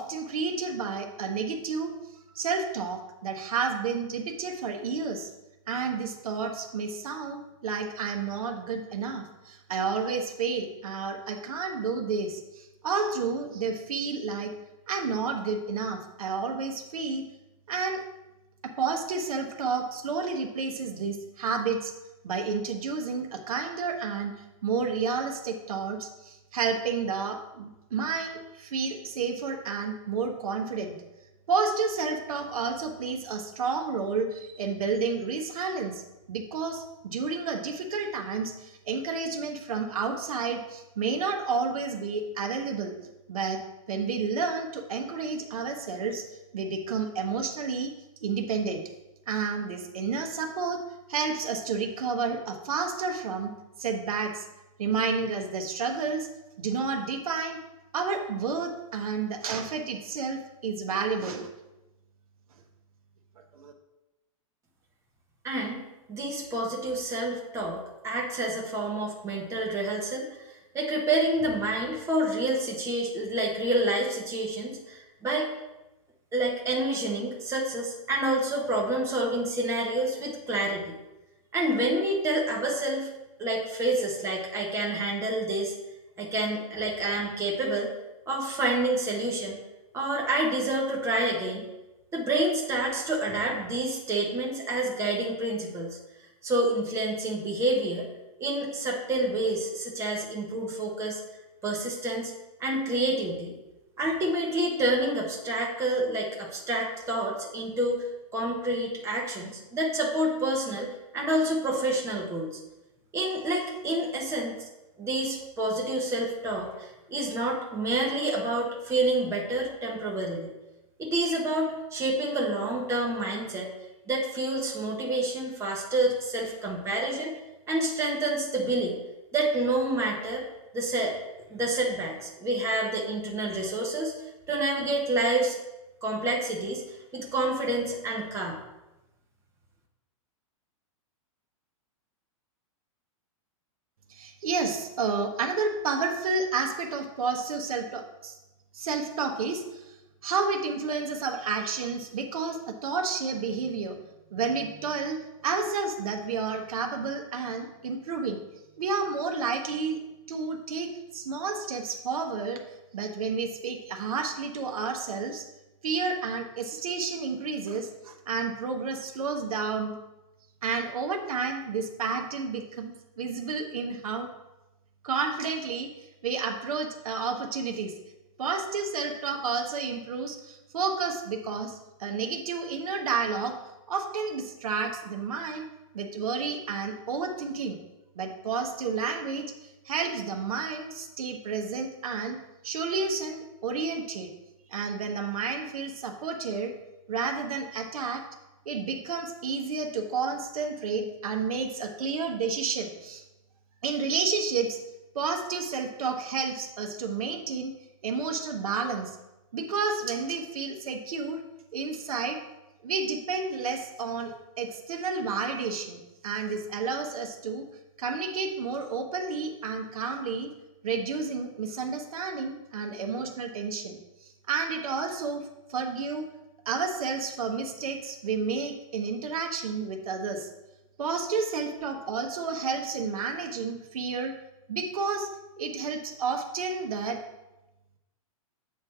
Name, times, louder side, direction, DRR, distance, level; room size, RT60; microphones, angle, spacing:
voice 1, 0.0-1.9 2.3-5.3 5.7-14.5 14.9-17.2 17.7-18.0 18.6-21.9 22.2-24.3 24.6-30.9 31.5-36.0 36.3-43.0 43.3-43.6 43.9-46.2 46.5-47.9 48.2-48.8 49.3-50.8 51.1-53.5 53.8-54.5 54.8-56.3 56.6-57.6 57.9-61.5 63.5-63.7 144.1-148.4 148.7-149.9 150.2-154.0 154.3-158.4 158.8-160.0 160.3-162.6 162.9-165.4 165.8-169.9 170.6-174.3 175.0-175.9 176.2-177.9 178.4-183.6 183.9-185.7 185.9-187.8 188.2-189.5 189.8-192.4 192.6-194.3 194.7-196.7 197.1-198.2 198.7-203.2 203.8-204.8 205.1-207.7 208.0-209.2 209.5-211.4 211.7-212.4 212.8-217.7 218.0-220.5 220.8-224.0 224.5-226.3 226.7-230.5 231.0-234.3 234.7-235.3 235.6-237.2, right 5 dB, 85° right, 4 dB, 0.9 m, -30 dB
voice 2, 65.4-65.8 66.1-70.3 70.7-75.5 76.3-81.0 81.5-83.1 83.4-85.7 86.2-87.9 88.3-89.6 89.9-91.6 92.1-96.0 96.4-98.1 98.4-101.2 101.6-102.3 102.6-103.5 104.0-108.0 108.3-112.6 113.1-114.7 115.0-120.5 121.0-123.7 124.1-127.3 127.7-129.0 129.3-130.5 130.7-131.2 131.5-134.1 134.5-135.6 136.0-136.8 137.1-138.6, right 2 dB, 15° right, -1 dB, 1.3 m, -28 dB
8.1 x 3.2 x 5.8 m, 0.99 s
hypercardioid pair, 145°, 18 cm